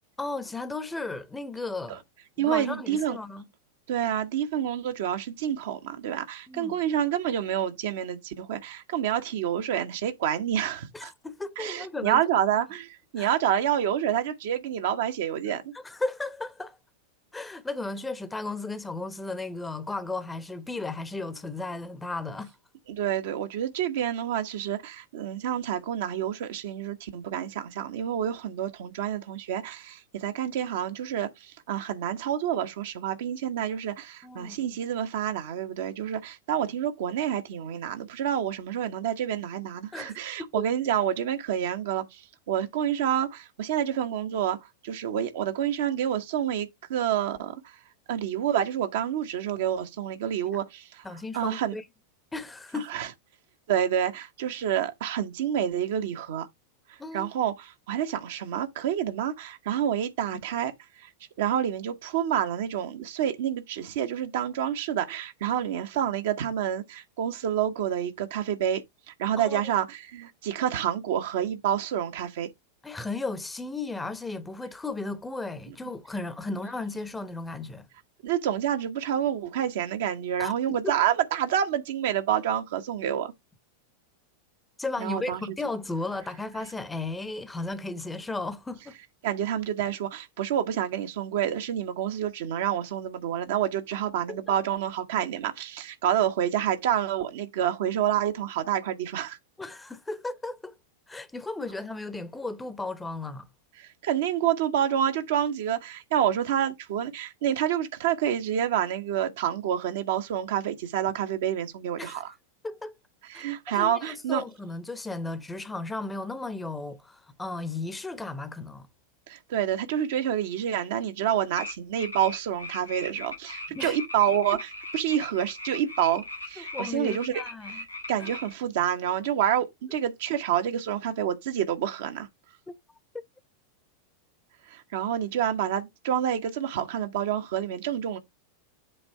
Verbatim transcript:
哦，其他都是那个因网上联为第一份，系吗？对啊，第一份工作主要是进口嘛，对吧？跟嗯，供应商根本就没有见面的机会，更不要提油水，谁管你啊？那可你能就要找他，你要找他要油水，他就直接给你老板写邮件。那可能确实大公司跟小公司的那个挂钩还是壁垒还是有存在的很大的。对对，我觉得这边的话，其实，嗯，像采购拿油水的事情，就是挺不敢想象的，因为我有很多同专业的同学也在干这行，就是，啊、很难操作吧，说实话，毕竟现在就是，啊、信息这么发达，对不对？就是，但我听说国内还挺容易拿的，不知道我什么时候也能在这边拿一拿呢？我跟你讲，我这边可严格了，我供应商，我现在这份工作，就是我也我的供应商给我送了一个，呃，礼物吧，就是我刚入职的时候给我送了一个礼物。小心啊、很。双规。对对，就是很精美的一个礼盒，然嗯，后我还在想什么可以的吗？然后我一打开，然后里面就铺满了那种碎那个纸屑，就是当装饰的，然后里面放了一个他们公司 logo 的一个咖啡杯，然后再加哦，上几颗糖果和一包速溶咖啡。哎，很有新意，而且也不会特别的贵，就很很能让人接受那种感觉。那总价值不超过五块钱的感觉，然后用过这么大、这么精美的包装盒送给我，先把然后我你胃口当时就吊足了，打开发现，哎，好像可以接受。感觉他们就在说，不是我不想给你送贵的，是你们公司就只能让我送这么多了，那我就只好把那个包装弄好看一点嘛，搞得我回家还占了我那个回收垃圾桶好大一块地方。你会不会觉得他们有点过度包装了？肯定过度包装啊，就装几个。要我说，他除了那，那他就他可以直接把那个糖果和那包速溶咖啡一起塞到咖啡杯里面送给我就好了，还要但是那个送弄。可能就显得职场上没有那么有，呃，仪式感吧？可能。对的，他就是追求一个仪式感。但你知道我拿起那包速溶咖啡的时候，就只有一包哦，不是一盒，是就一包，我我心里就是明白。感觉很复杂，你知道吗？这玩意儿，这个雀巢这个速溶咖啡我自己都不喝呢，然后你居然把它装在一个这么好看的包装盒里面，郑重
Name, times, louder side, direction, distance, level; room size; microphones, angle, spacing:
voice 1, 0.2-2.0 2.4-3.4 6.5-6.8 10.9-12.2 13.2-13.3 15.7-16.8 17.3-22.5 34.2-34.6 39.9-40.7 51.0-51.8 52.3-53.0 57.0-57.3 60.3-60.4 65.9-66.0 69.4-69.7 72.8-77.9 80.4-80.8 84.8-89.0 94.3-94.4 99.6-100.7 101.1-103.5 112.0-112.2 112.6-112.9 113.3-118.9 123.7-124.0 126.6-127.8 128.2-128.3 132.7-132.8, left 3 dB, 10° left, 1.0 m, -35 dB
voice 2, 2.4-3.2 3.9-11.1 11.6-15.6 22.9-42.2 42.5-44.6 44.8-47.5 48.1-51.0 51.3-51.7 52.9-53.1 53.7-56.5 56.9-60.7 61.0-61.1 61.4-72.5 78.2-83.3 85.0-85.4 89.2-99.4 103.8-112.2 113.2-114.4 119.3-127.4 127.7-132.3 134.7-138.2, right 10 dB, 55° right, 1.2 m, -28 dB
sound 1, 121.5-128.6, left 1 dB, 90° left, 1.9 m, -39 dB
7.7 x 3.4 x 5.5 m
figure-of-eight pair, 90°, 0 cm